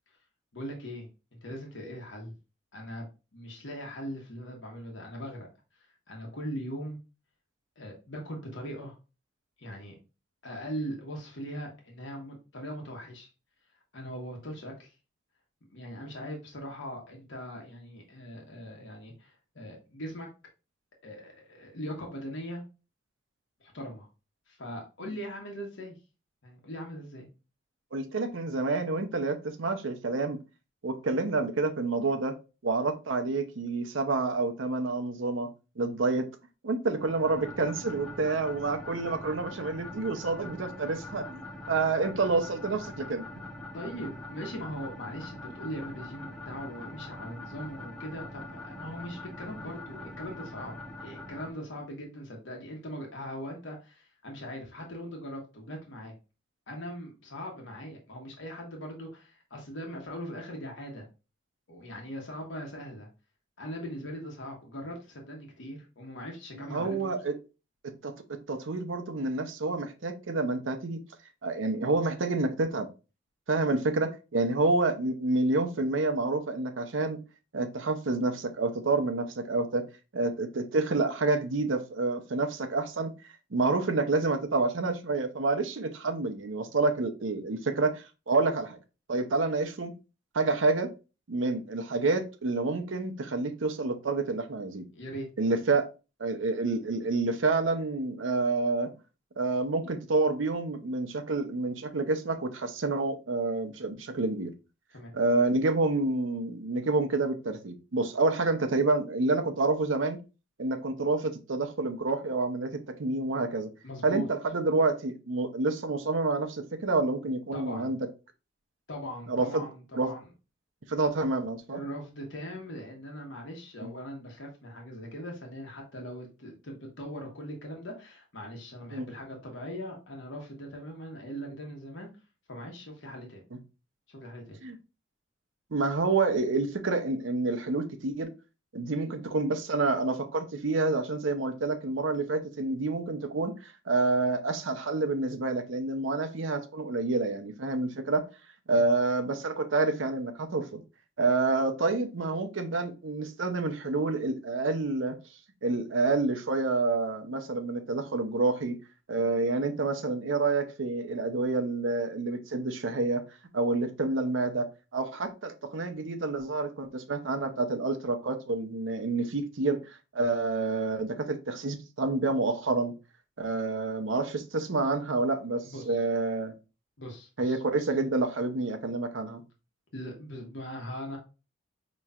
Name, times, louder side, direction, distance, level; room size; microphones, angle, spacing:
voice 1, 0.5-2.3 2.7-3.1 3.3-5.5 6.1-7.0 7.8-8.9 9.6-9.9 10.4-13.3 13.9-14.9 15.7-20.3 21.0-22.6 23.6-24.1 24.5-25.9 26.4-27.3 43.7-50.7 51.0-56.1 56.7-61.1 61.7-63.1 63.6-67.1 94.9-95.3 104.9-105.1 113.8-114.3 117.5-117.9 118.9-120.2 121.7-132.1 132.5-133.4 134.1-134.6 175.6-176.0 177.0-177.6 179.9-181.2, equal, 75° left, 1.1 m, -40 dB
voice 2, 27.9-30.4 30.8-32.4 32.6-35.5 35.8-36.3 36.6-41.4 41.7-43.4 66.5-67.4 67.8-71.0 71.4-72.9 73.5-77.2 77.5-79.8 80.1-83.1 83.5-88.8 89.1-89.9 90.3-90.9 91.3-94.8 95.4-95.9 96.2-98.9 99.4-104.5 105.1-110.2 110.6-113.7 114.0-118.0 119.3-119.6 120.0-120.1 120.9-121.8 128.9-129.1 134.6-134.8 135.7-138.3 138.7-148.3 148.7-150.8 151.2-155.2 155.6-158.7 159.1-163.2 163.5-172.9 173.4-176.5 177.4-179.4, right 3 dB, 80° right, 0.7 m, -28 dB
sound 1, 36.9-51.5, left 2 dB, 5° left, 0.6 m, -43 dB
5.5 x 3.0 x 2.4 m
head